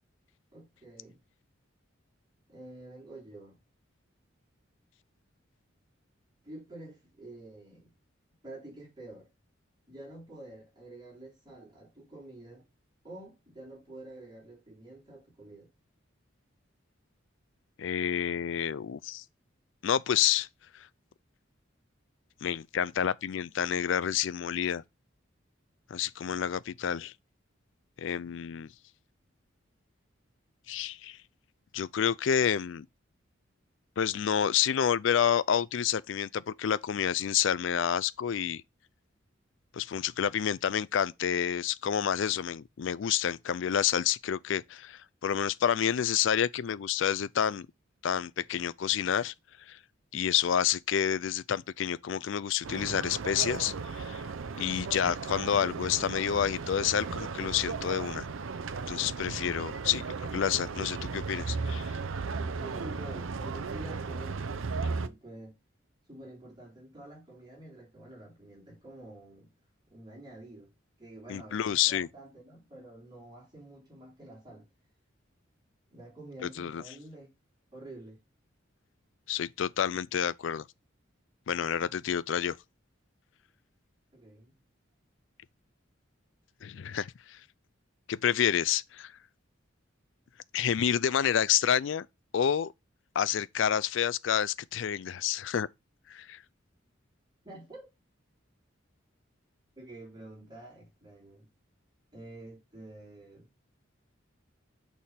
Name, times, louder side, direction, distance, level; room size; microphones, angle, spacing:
voice 1, 0.5-1.2 2.5-3.6 6.4-7.9 8.4-9.3 9.9-12.7 13.0-15.7 62.6-65.6 66.1-69.5 69.9-70.7 71.0-74.7 75.9-77.3 77.7-78.2 84.1-84.5 97.4-97.9 99.8-101.5 102.1-103.5, right 2 dB, 20° right, 3.8 m, -48 dB
voice 2, 17.8-19.2 19.8-20.5 22.4-24.8 25.9-27.1 28.0-28.7 30.7-31.2 31.7-32.9 34.0-38.6 39.7-47.7 48.0-49.3 49.7-49.8 50.1-54.2 54.6-58.3 58.9-60.0 60.3-61.9 71.3-72.1 76.6-76.8 79.3-80.7 81.5-82.6 86.6-87.4 88.1-89.1 90.5-92.1 92.3-92.7 93.1-95.7 96.1-96.4, left 9 dB, 70° left, 0.4 m, -29 dB
sound 1, 52.6-65.1, right 4 dB, 85° right, 0.6 m, -36 dB
6.4 x 3.6 x 5.7 m
head